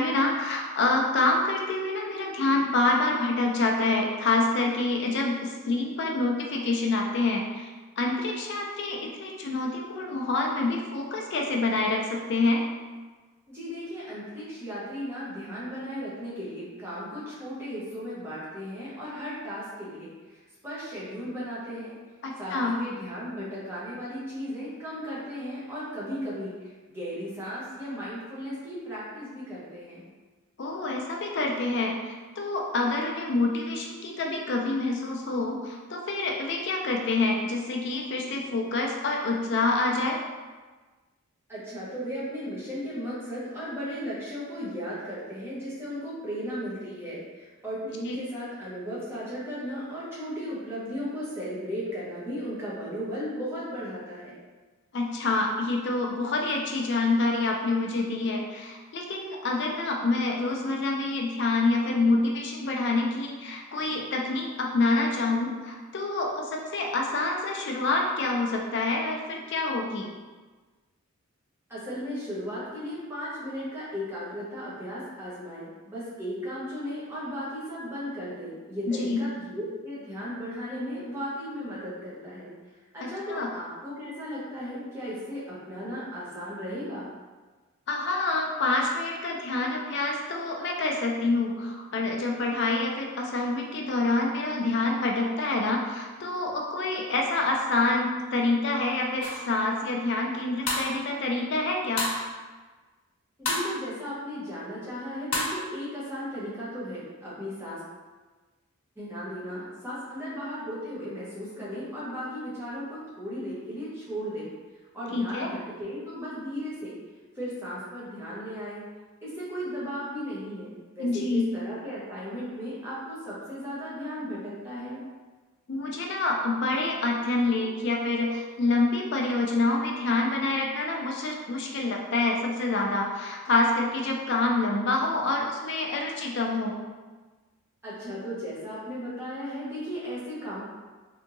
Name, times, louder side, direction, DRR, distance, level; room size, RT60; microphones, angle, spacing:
voice 1, 0.0-7.7 8.0-12.6 22.2-22.8 30.6-40.2 48.1-48.2 54.9-70.1 78.9-79.3 83.0-83.5 87.9-102.1 115.1-115.5 121.0-121.5 125.7-136.8, left 2 dB, 50° left, 1 dB, 0.4 m, -27 dB
voice 2, 13.5-22.0 22.4-30.0 41.5-54.3 71.7-82.5 82.9-87.1 103.4-107.8 109.0-114.5 114.9-116.9 117.3-118.8 119.2-125.0 137.8-140.6, equal, 10° right, -9 dB, 0.9 m, -36 dB
sound 1, 99.2-99.5 100.6-101.0 102.0-102.3 103.4-103.7 105.3-105.6, left 2 dB, 80° left, 0.8 m, -28 dB
3.4 x 2.7 x 2.6 m, 1.3 s
head